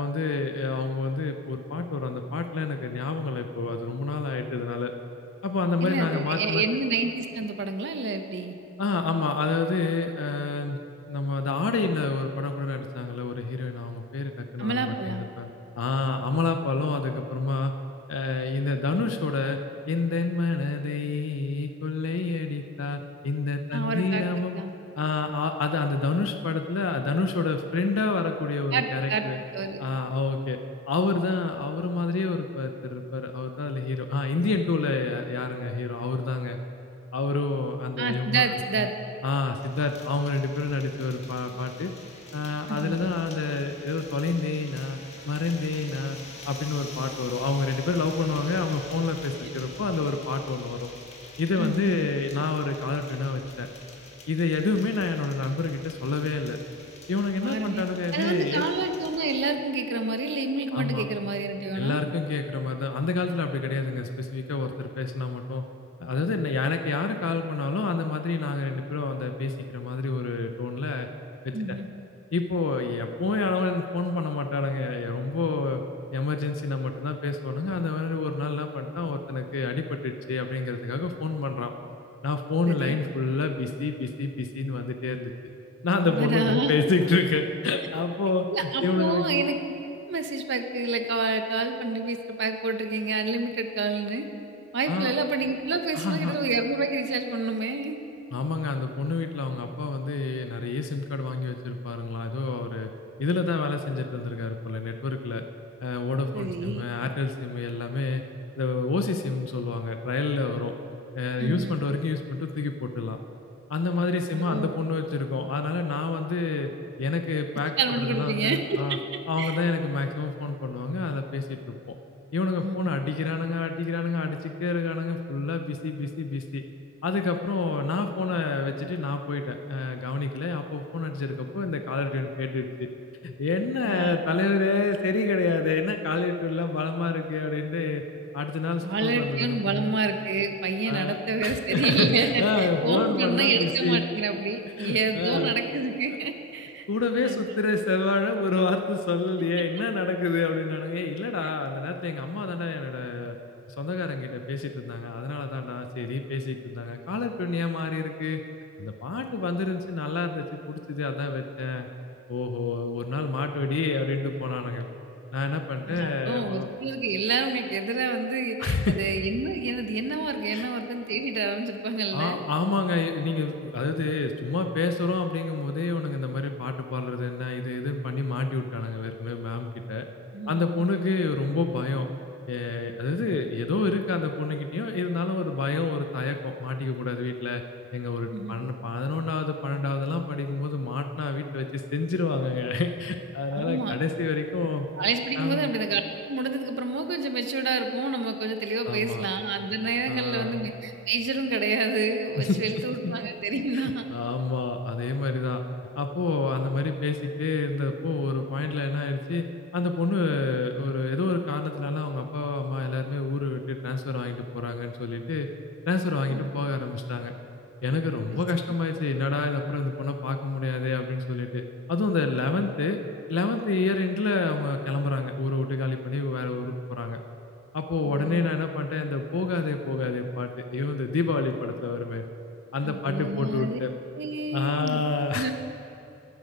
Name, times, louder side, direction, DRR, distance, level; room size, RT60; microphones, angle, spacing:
voice 1, 0.0-4.9 5.4-6.6 8.8-10.8 11.1-15.5 15.8-17.7 18.1-19.6 19.9-24.6 25.0-29.4 29.8-30.6 30.9-36.6 37.1-38.9 39.2-41.9 42.3-45.0 45.2-46.2 46.4-50.9 51.4-53.7 54.3-56.6 57.1-58.7 60.7-61.0 61.7-65.6 66.0-71.1 71.4-71.8 72.3-75.8 76.1-81.7 82.2-85.3 85.8-89.4 94.9-95.1 95.9-96.4 98.3-102.9 103.2-105.4 105.8-108.2 108.6-110.7 111.1-113.2 113.7-116.7 117.0-119.0 119.3-121.8 122.3-126.6 127.0-132.9 133.2-138.0 138.3-139.9 140.9-144.0 144.8-145.5 146.1-146.2 146.9-153.4 153.8-158.4 158.8-161.9 162.3-164.9 165.3-166.7 168.6-169.0 170.5-170.7 172.1-180.1 180.5-182.1 182.5-187.6 187.9-194.9 195.4-195.7 198.8-199.2 200.1-200.7 202.4-202.6 203.0-203.1 203.7-205.6 206.0-209.4 209.7-215.5 215.9-217.3 217.8-221.6 221.9-223.0 223.3-227.2 227.7-232.2 232.7-233.9 234.5-235.5, left 3 dB, 90° left, 7 dB, 0.5 m, -28 dB
voice 2, 5.8-8.6 14.6-15.2 23.7-24.3 24.5-24.7 28.7-29.3 29.5-29.8 38.0-38.9 42.7-43.0 51.6-52.0 57.4-57.8 58.1-62.0 71.5-71.9 82.7-83.0 86.0-86.7 88.5-89.6 90.1-94.2 94.7-97.9 106.3-106.9 111.4-111.8 114.3-114.8 117.8-119.6 122.6-122.9 133.8-134.2 138.8-146.9 147.2-147.4 165.9-172.4 180.3-181.1 188.3-188.6 193.5-194.0 195.0-196.0 196.3-204.1 216.3-216.5 218.3-218.4 228.0-228.5 232.8-233.8 234.2-235.0 235.3-235.5, right 3 dB, 60° right, 8 dB, 0.7 m, -28 dB
sound 1, 39.6-59.4, left 3 dB, 35° left, 1.3 m, -46 dB
14.0 x 7.9 x 5.3 m, 2.9 s
head